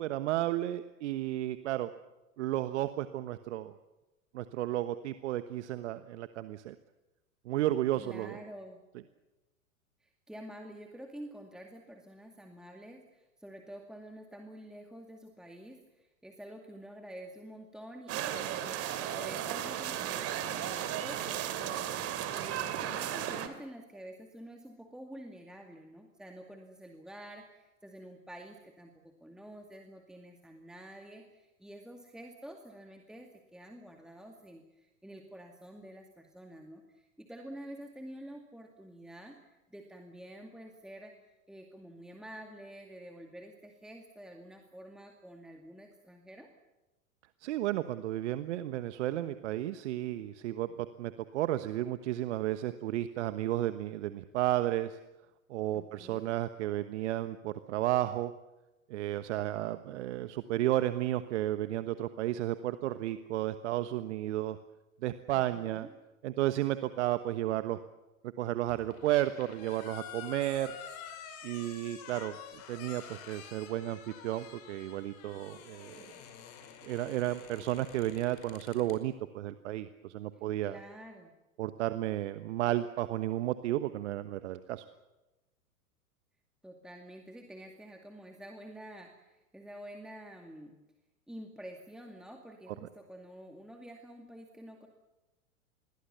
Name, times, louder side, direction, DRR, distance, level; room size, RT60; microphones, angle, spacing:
voice 1, 0.0-1.9 2.4-3.7 4.3-6.7 7.4-8.4 47.4-50.7 51.0-55.0 55.5-58.3 58.9-64.6 65.0-65.9 66.2-67.8 68.4-70.7 71.4-72.4 72.7-76.1 76.8-80.8 81.6-84.8, right 14 dB, 55° right, 11 dB, 1.3 m, -33 dB
voice 2, 7.9-8.8 10.0-46.5 55.7-56.2 65.3-65.9 80.3-81.3 86.6-90.8 91.3-94.9, right 1 dB, ahead, 3 dB, 2.2 m, -49 dB
Park ambiance, 18.1-23.5, right 10 dB, 35° right, 2.8 m, -35 dB
sound 1, 68.7-79.0, left 8 dB, 45° left, 5.3 m, -49 dB
27.0 x 21.5 x 7.0 m, 1.0 s
figure-of-eight pair, 100°, 43 cm